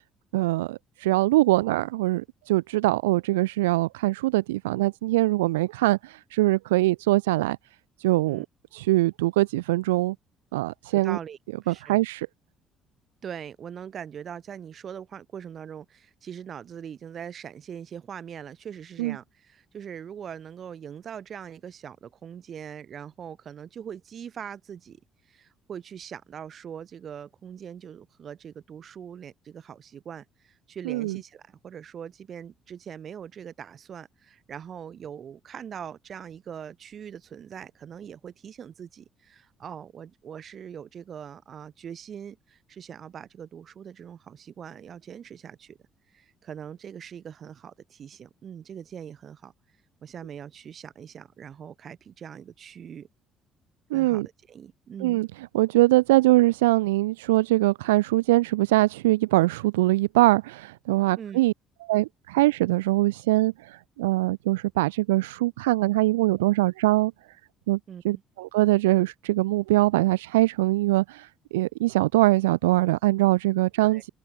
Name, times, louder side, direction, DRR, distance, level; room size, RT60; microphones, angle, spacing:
voice 1, 0.3-7.6 8.0-8.4 8.7-10.1 10.5-11.2 11.7-12.3 19.0-19.1 30.8-31.2 53.9-54.3 55.0-55.3 55.5-61.5 61.8-67.1 67.7-67.8 68.0-74.1, right 19 dB, 85° right, 1.7 m, -22 dB
voice 2, 10.9-12.0 13.2-45.8 46.0-53.1 53.9-55.2 61.2-61.4 67.9-68.2 73.8-74.0, right 8 dB, 50° right, 6.0 m, -42 dB
open air
hypercardioid pair, 55°, 0 cm